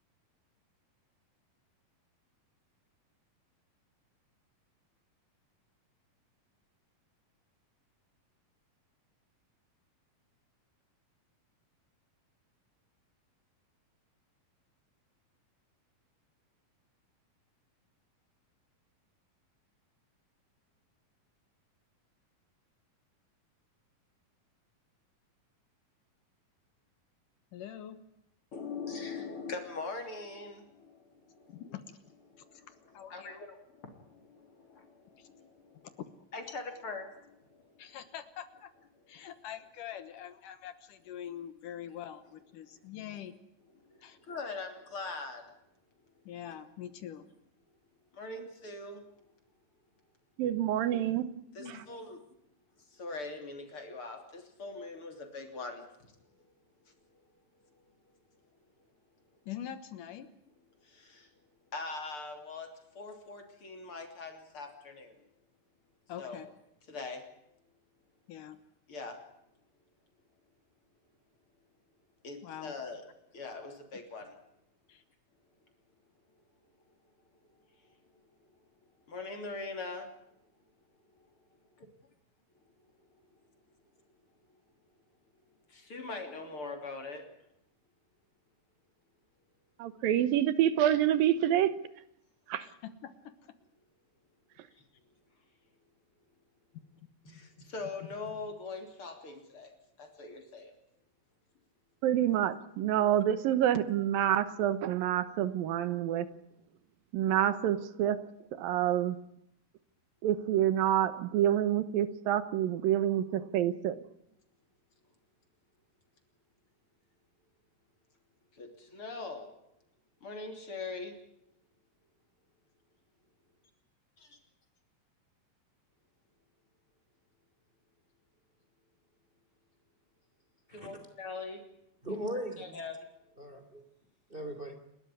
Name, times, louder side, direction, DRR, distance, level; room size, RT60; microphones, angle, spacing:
voice 1, 27.5-28.0 31.5-31.8 32.5-32.6 32.9-33.4 35.2-35.3 36.5-36.6 37.8-38.7 39.1-43.4 44.0-44.2 46.3-47.3 59.5-60.3 66.1-66.5 68.3-68.6 72.4-72.8 74.9-75.0 92.6-93.6, left 10 dB, 70° left, 11 dB, 2.7 m, -44 dB
voice 2, 28.5-31.6 32.3-35.9 36.3-37.7 39.2-39.3 43.8-45.4 48.1-49.1 51.6-52.3 52.9-55.9 60.8-61.3 61.7-65.2 66.2-66.4 66.9-67.3 68.9-69.2 72.2-73.0 73.3-74.3 77.8-78.0 79.1-80.1 81.1-81.3 83.3-83.4 84.5-84.6 85.7-87.3 94.7-94.8 97.2-99.7 100.0-100.7 118.5-119.5 120.2-121.2 124.2-124.3 130.7-131.6 132.6-133.0, left 3 dB, 40° left, 5 dB, 3.7 m, -42 dB
voice 3, 50.4-51.3 51.7-51.8 89.8-91.8 92.5-92.7 102.0-106.3 107.1-109.2 110.2-114.0, right 11 dB, 80° right, 13 dB, 2.8 m, -28 dB
voice 4, 132.0-132.8 133.4-133.8 134.3-134.7, right 1 dB, 15° right, 6 dB, 2.6 m, -38 dB
29.0 x 13.0 x 9.8 m, 0.80 s
omnidirectional pair, 4.1 m